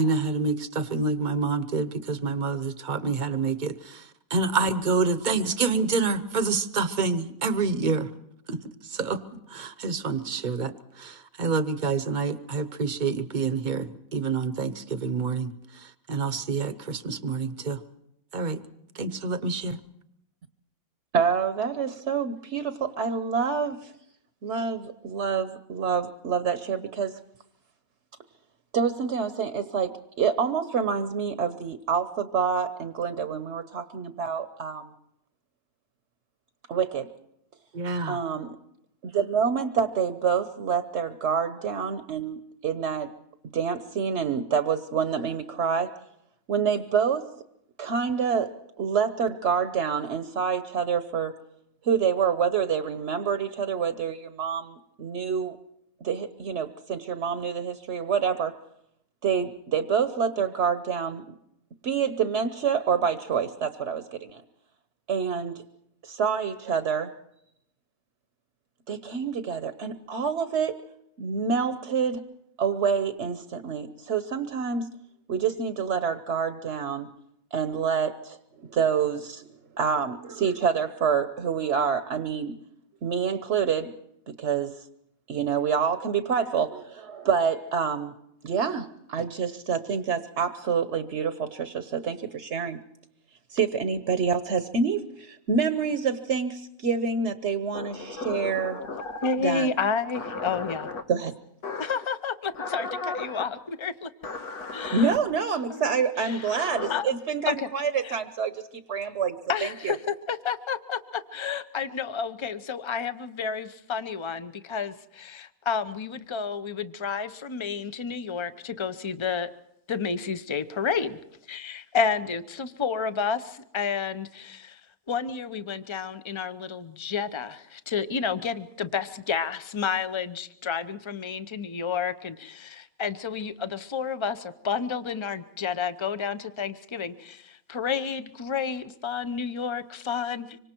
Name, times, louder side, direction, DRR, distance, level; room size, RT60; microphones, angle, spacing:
voice 1, 0.0-8.1 8.5-8.6 8.9-17.8 18.3-18.6 18.9-19.8 37.7-38.2, right 4 dB, 35° right, 12 dB, 1.0 m, -27 dB
voice 2, 21.1-23.9 24.4-27.2 28.7-34.9 36.7-37.1 38.1-38.6 39.0-43.1 43.5-45.9 46.5-47.4 47.8-51.3 51.8-55.6 56.0-58.6 59.2-61.2 61.8-64.4 65.1-65.6 66.0-67.1 68.9-70.8 71.2-72.2 72.6-74.9 75.3-77.1 77.5-79.4 79.7-82.6 83.0-83.9 84.3-84.9 85.3-88.1 88.4-92.8 93.5-98.8 99.4-99.7 101.1-101.3 104.9-108.6 108.9-109.4 109.6-109.9, right 6 dB, 50° right, 10 dB, 1.2 m, -27 dB
sound 1, 97.7-99.4 100.1-101.0 101.6-102.0 102.5-103.5 104.2-105.2 106.2-107.0, left 3 dB, 90° left, 2.0 m, -35 dB
voice 3, 99.2-100.9 101.8-104.1 104.7-105.1 105.7-107.1 107.5-107.7 108.0-108.2 109.5-119.5 119.9-121.2 121.5-124.8 125.1-140.6, left 6 dB, 25° left, 11 dB, 0.7 m, -30 dB
26.0 x 25.0 x 4.5 m, 0.77 s
omnidirectional pair, 1.6 m